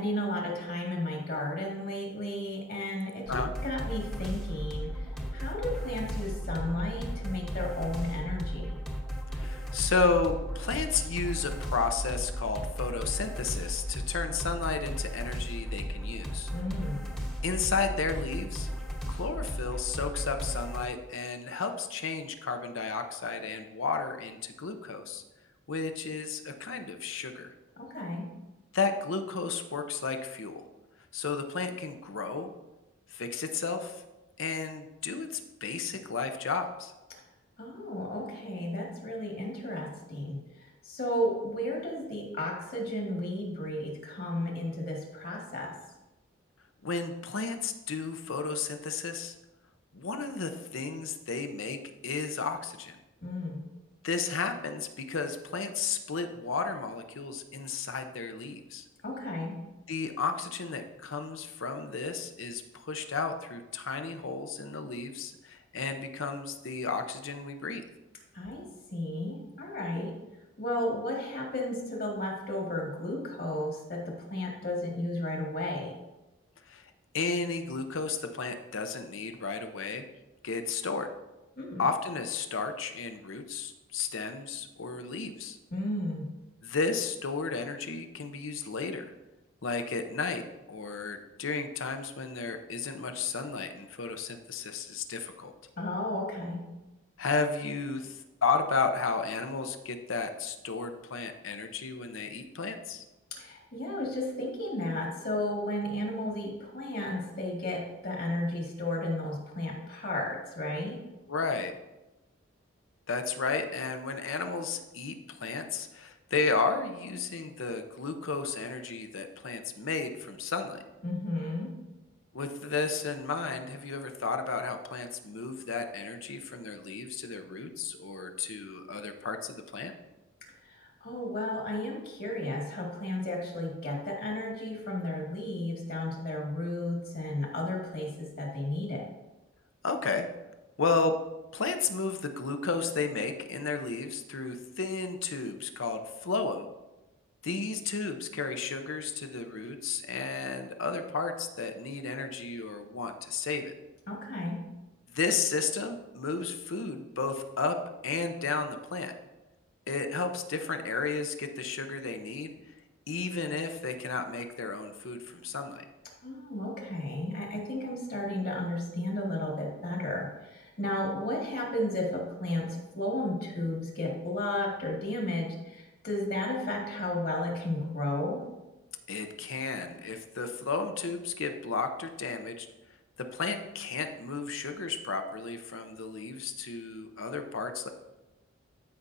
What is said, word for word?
Spending a lot of time in my garden lately, and it just Uh, got me thinking, how do plants use sunlight to make their own energy? so, plants use a process called photosynthesis to turn sunlight into energy they can use. Mm, Inside their leaves, chlorophyll soaks up sunlight and helps change carbon dioxide and water into glucose, which is a kind of sugar. okay. That glucose works like fuel, so the plant can grow, fix itself, and do its basic life jobs. Oh, okay. That's really interesting. So, where does the oxygen we breathe come into this process? When plants do photosynthesis, one of the things they make is oxygen. Mm, This happens because plants split water molecules inside their leaves. okay. The oxygen that comes from this is pushed out through tiny holes in the leaves and becomes the oxygen we breathe. I see. All right. Well, what happens to the leftover glucose that the plant doesn't use right away? Any glucose the plant doesn't need right away gets stored, Mm, often as starch in roots, stems, or leaves. mm, This stored energy can be used later, like at night or during times when there isn't much sunlight and photosynthesis is difficult. oh, okay. Have you th- thought about how animals get that stored plant energy when they eat plants? Yeah, I was just thinking that. So when animals eat plants, they get the energy stored in those plant parts, right? Right, that's right. And when animals eat plants, they are using the glucose energy that plants made from sunlight. Mm-hmm. With this in mind, have you ever thought about how plants move that energy from their leaves to their roots or to other parts of the plant? Oh, well, I am curious how plants actually get the energy from their leaves down to their roots and other places that they need it. Okay. Well, plants move the glucose they make in their leaves through thin tubes called phloem. These tubes carry sugars to the roots and other parts that need energy or want to save it. Okay. This system moves food both up and down the plant. It helps different areas get the sugar they need, even if they cannot make their own food from sunlight. Oh, okay. I, I think I'm starting to understand a little bit better. Now, what happens if a plant's phloem tubes get blocked or damaged? Does that affect how well it can grow? It can. If the phloem tubes get blocked or damaged, the plant can't move sugars properly from the leaves to other parts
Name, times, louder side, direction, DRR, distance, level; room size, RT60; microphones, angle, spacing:
voice 1, 0.0-8.8 16.5-17.0 27.8-28.3 37.6-45.7 53.2-53.6 59.0-59.5 68.3-68.6 68.9-70.1 70.6-75.9 81.6-81.8 85.7-86.3 95.8-96.6 103.4-111.0 121.0-121.7 130.7-139.0 154.1-154.6 166.2-178.4, left 1 dB, 50° left, -1 dB, 1.9 m, -33 dB
sound 1, 3.3-20.8, equal, 5° left, 0.9 m, -35 dB
voice 2, 9.3-16.5 17.4-18.7 19.1-25.2 25.7-27.5 28.7-30.6 31.1-32.5 33.1-34.0 34.4-36.9 46.8-49.3 49.9-51.8 52.0-53.0 54.0-58.8 59.9-67.8 76.7-76.8 77.1-80.0 80.4-81.1 81.8-85.6 86.6-89.1 89.6-90.4 90.7-95.5 97.2-103.0 111.3-111.7 113.1-120.8 122.3-129.9 139.8-140.3 140.8-141.1 141.5-146.7 147.4-153.7 155.1-157.8 158.0-159.1 159.9-162.5 163.1-165.8 179.1-182.7 183.3-187.9, left 4 dB, 85° left, 7 dB, 0.7 m, -33 dB
13.0 x 5.5 x 2.6 m, 1.0 s
head